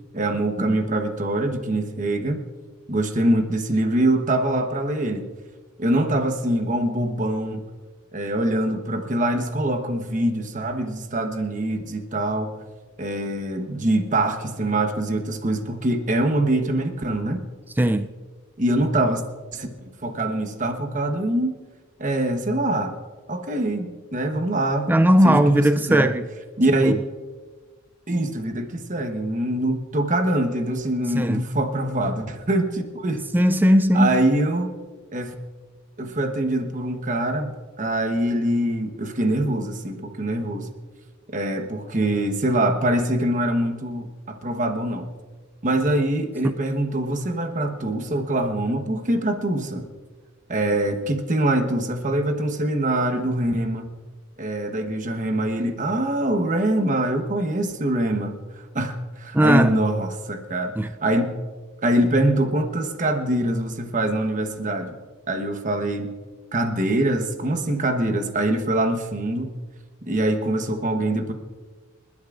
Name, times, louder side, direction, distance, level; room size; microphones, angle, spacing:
voice 1, 0.1-2.4 2.9-5.3 5.8-7.6 8.1-12.5 13.0-17.5 18.6-19.2 19.5-19.7 20.0-21.6 22.0-23.0 23.3-24.9 25.2-26.1 26.6-26.9 28.1-33.2 33.9-34.7 35.1-35.3 36.0-37.5 37.8-40.7 41.3-45.1 45.6-49.9 50.5-53.9 54.4-61.3 61.8-65.0 65.3-66.1 66.5-69.5 70.1-71.3, right 1 dB, 35° right, 1.1 m, -24 dB
voice 2, 17.8-18.1 24.9-26.3 26.8-27.0 31.1-31.4 33.3-34.2 59.3-59.8 60.8-60.9, equal, 10° right, 0.4 m, -18 dB
27.0 x 12.0 x 2.5 m
head